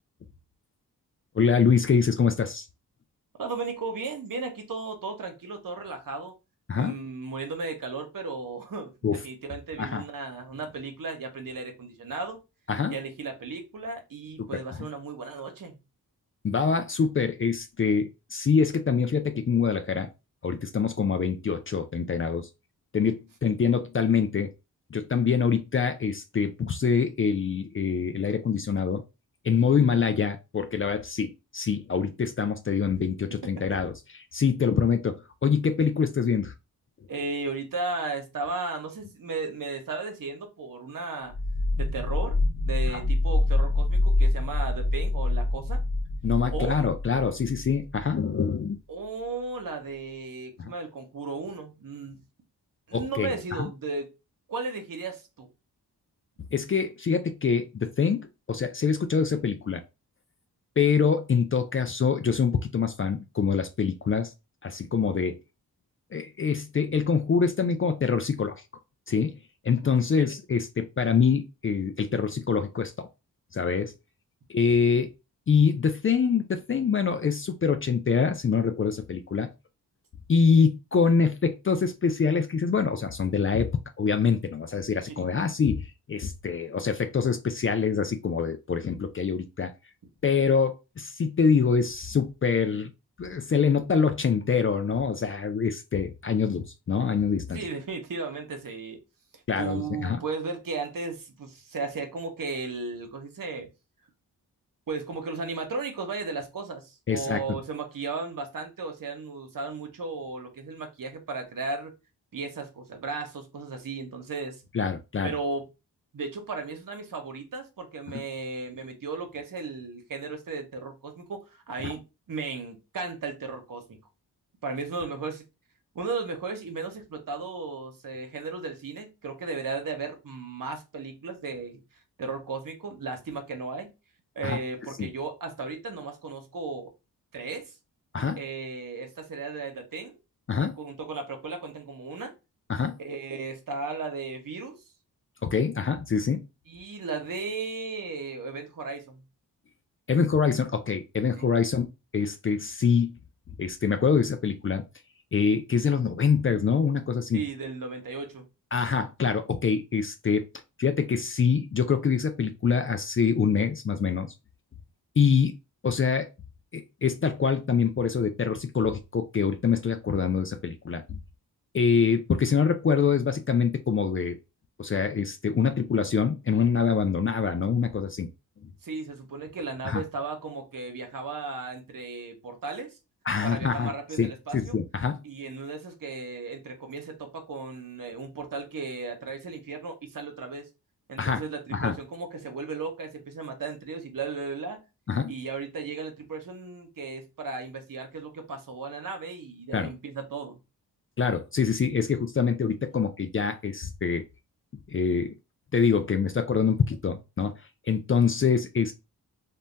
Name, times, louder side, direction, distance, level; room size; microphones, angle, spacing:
voice 1, 1.3-2.6 6.7-6.9 9.0-9.1 9.8-10.0 12.7-13.0 14.4-14.5 16.4-20.1 20.4-22.5 22.9-24.5 24.9-29.0 29.4-33.9 34.3-36.5 42.9-43.0 46.2-48.8 50.6-50.7 52.9-53.7 56.5-59.8 60.8-64.3 64.6-65.4 66.1-68.6 69.1-69.4 69.6-73.1 73.5-73.9 74.5-75.1 75.5-79.5 80.3-83.7 84.0-89.7 90.2-92.9 93.2-97.6 99.5-100.2 107.1-107.4 114.7-115.3 118.1-118.2 121.8-121.9 134.4-134.6 135.0-135.1 138.1-138.4 140.5-140.8 142.7-143.0 145.4-146.4 150.1-151.9 152.1-153.2 153.6-154.8 155.3-157.4 158.7-160.4 160.8-164.3 165.2-165.6 165.8-166.3 166.7-171.2 171.7-174.4 174.8-178.3 179.8-180.0 183.3-183.9 184.2-185.2 191.2-191.4 191.7-191.9 195.1-195.3 199.7-199.9 201.2-204.2 204.9-205.3 205.7-207.5 207.9-208.9, left 6 dB, 35° left, 0.4 m, -25 dB
voice 2, 3.4-6.3 6.8-8.9 9.2-12.4 12.9-15.8 33.4-33.5 37.1-41.3 41.7-45.8 46.5-46.9 48.9-52.2 52.9-54.1 54.5-55.5 70.1-70.3 85.0-85.2 97.5-99.0 99.6-103.7 104.9-111.9 112.3-114.6 115.2-115.6 116.1-122.0 122.3-124.0 124.6-125.4 125.9-131.8 132.2-133.9 134.3-136.9 137.3-137.7 138.4-140.2 140.8-142.3 143.0-144.8 146.7-149.2 151.4-151.5 157.3-158.5 178.8-183.0 183.4-184.8 185.2-190.7 191.1-194.8 195.3-200.6, right 4 dB, 55° right, 0.9 m, -35 dB
sound 1, 41.3-48.0, left 2 dB, 60° left, 0.9 m, -25 dB
2.2 x 2.1 x 3.8 m
supercardioid pair, 40°, 40 cm